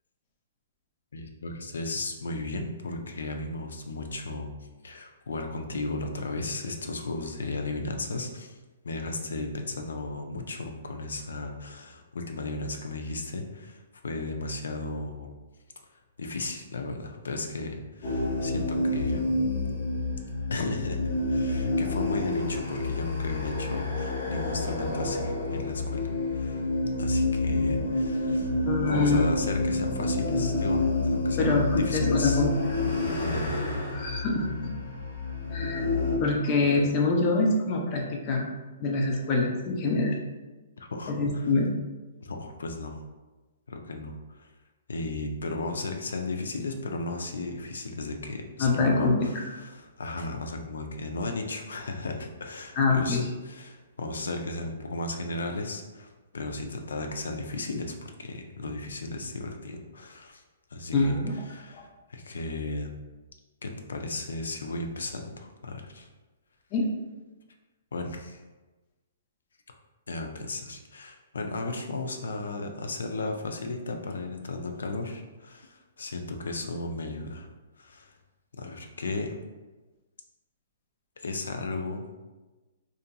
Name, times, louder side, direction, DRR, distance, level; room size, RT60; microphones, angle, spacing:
voice 1, 1.1-4.5 4.8-8.6 8.8-15.3 16.2-19.2 20.5-26.7 27.0-28.5 28.9-32.4 33.2-33.4 40.8-41.2 42.2-43.0 43.7-44.5 44.9-60.4 60.7-61.2 61.5-62.9 63.6-66.1 67.9-68.4 70.1-77.5 77.8-78.1 78.6-79.4 81.2-82.1, left 2 dB, 90° left, 4 dB, 0.4 m, -35 dB
sound 1, 18.0-36.2, left 2 dB, 55° left, 1.0 m, -28 dB
voice 2, 28.6-29.3 31.4-32.5 33.9-34.7 35.5-35.9 36.2-38.5 38.8-40.2 41.1-41.7 48.6-49.1 52.8-53.2 60.9-61.3 66.7-66.9, left 3 dB, 35° left, 0 dB, 0.5 m, -25 dB
2.7 x 2.4 x 2.2 m, 1.2 s
hypercardioid pair, 150°, 0 cm